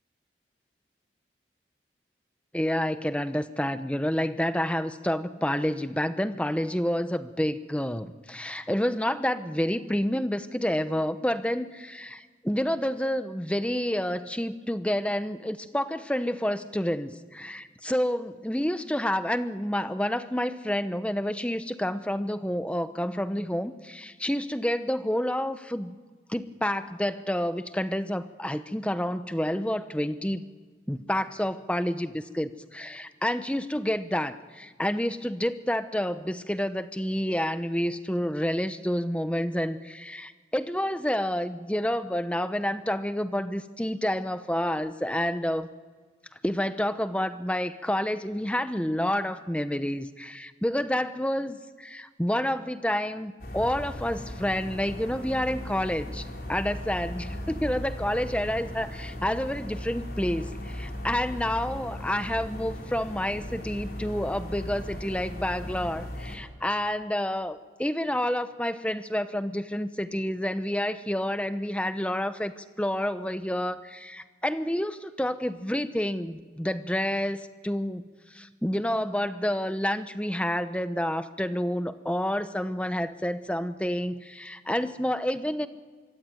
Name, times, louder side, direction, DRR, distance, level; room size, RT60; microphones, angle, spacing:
voice 1, 2.5-25.9 26.3-30.4 30.9-45.7 46.4-85.7, equal, 5° left, 11 dB, 0.9 m, -29 dB
sound 1, 53.4-66.4, left 1 dB, 55° left, 4.8 m, -37 dB
24.5 x 24.5 x 9.2 m, 1.5 s
head